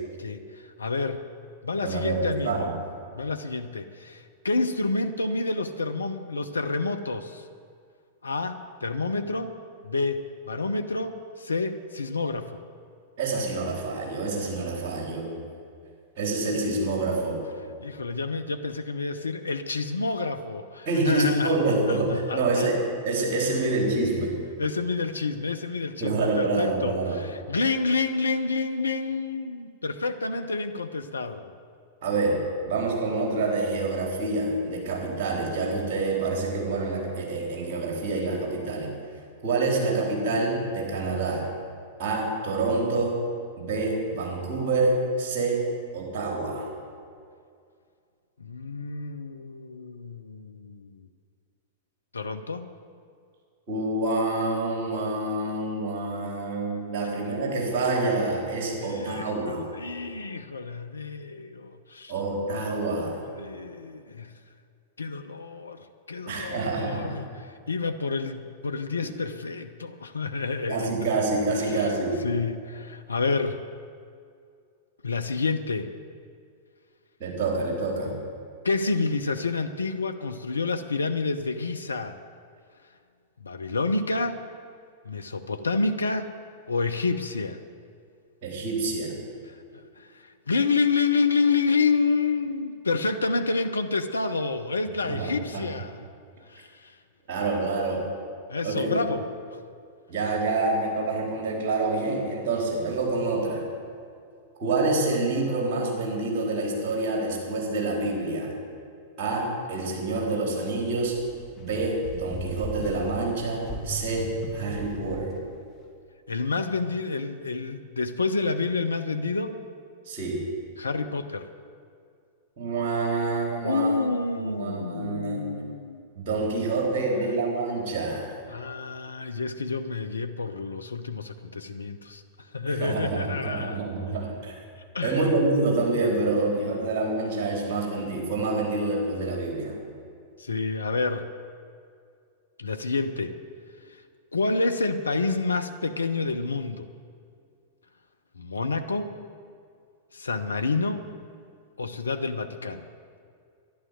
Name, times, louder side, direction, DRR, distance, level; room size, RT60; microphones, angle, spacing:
voice 1, 0.2-1.2 1.6-2.7 3.1-7.5 8.2-9.6 9.8-12.6 17.8-22.7 24.6-31.5 48.4-51.0 52.1-52.7 58.8-62.1 63.4-64.3 65.0-71.0 71.6-71.9 72.2-73.6 75.0-75.9 78.6-82.2 83.4-84.4 85.1-86.3 86.7-87.6 89.5-89.6 90.0-96.0 96.5-96.9 98.5-99.3 116.3-119.6 120.8-121.5 123.6-126.0 128.5-132.2 132.5-133.8 134.9-135.3 140.4-141.3 142.6-143.4 144.3-146.9 148.4-149.1 150.1-151.1 151.8-152.9, left 4 dB, 80° left, 8 dB, 0.6 m, -29 dB
voice 2, 1.8-2.7 13.2-15.3 16.2-17.4 20.9-22.8 23.0-24.3 26.0-27.2 32.0-32.4 32.7-38.9 39.4-41.4 42.0-43.2 43.6-45.6 45.9-46.7 53.7-59.7 62.1-63.2 66.3-67.2 69.0-69.1 70.7-72.2 77.2-78.2 88.4-89.2 95.0-95.6 97.3-98.0 98.6-99.0 100.1-103.6 104.6-108.5 109.2-111.1 111.6-115.4 120.1-120.4 122.6-124.0 124.4-125.5 126.1-128.3 132.8-134.5 135.0-139.7, right 3 dB, 50° right, -1 dB, 4.2 m, -27 dB
sound 1, 111.0-115.3, equal, 25° left, 2.9 m, -38 dB
12.0 x 11.0 x 7.9 m, 2.3 s
figure-of-eight pair, 100°, 0 cm